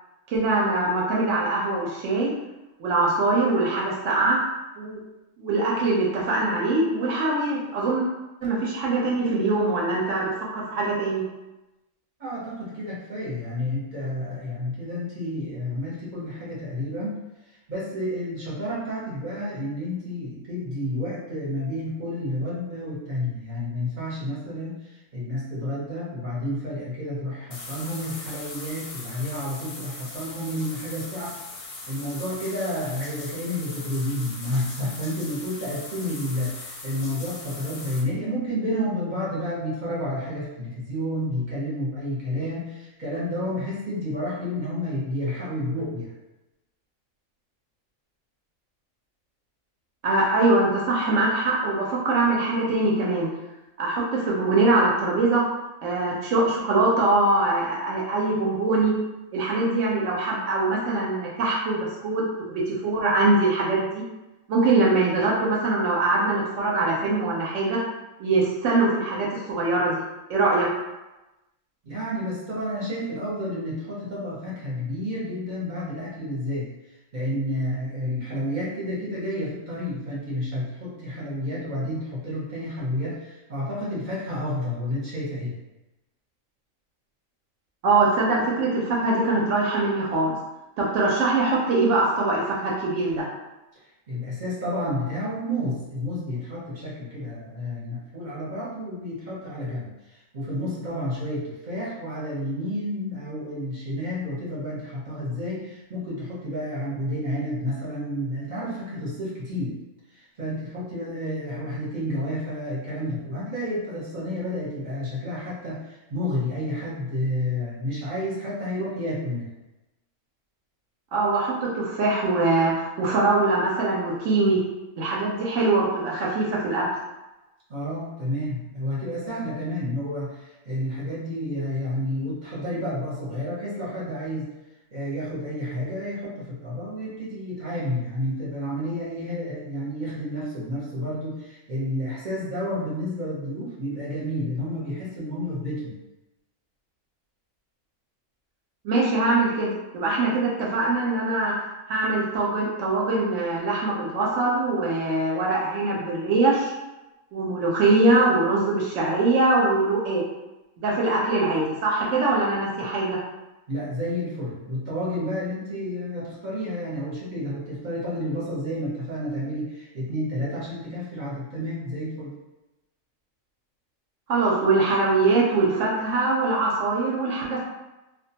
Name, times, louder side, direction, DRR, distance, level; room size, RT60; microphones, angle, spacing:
voice 1, 0.3-2.3 2.8-4.4 4.8-5.0 5.4-8.0 8.4-11.2 50.0-53.3 53.8-55.4 55.8-59.0 59.3-62.2 62.5-64.0 64.5-67.8 68.2-70.0 70.3-70.7 87.8-90.3 90.8-93.3 121.1-124.6 125.0-126.9 148.8-151.6 151.9-156.7 157.3-160.2 160.8-163.2 174.3-177.6, right 2 dB, 70° right, -4 dB, 0.9 m, -23 dB
voice 2, 12.2-17.2 17.7-24.8 25.1-31.3 31.6-46.1 71.8-76.7 77.1-85.6 94.1-109.8 110.1-119.5 127.7-134.5 134.9-146.0 162.7-162.8 163.7-172.4, left 1 dB, 40° right, -7 dB, 0.8 m, -30 dB
sound 1, 27.5-38.0, left 3 dB, 60° left, 0.7 m, -39 dB
2.3 x 2.2 x 2.7 m, 1.0 s
omnidirectional pair, 1.4 m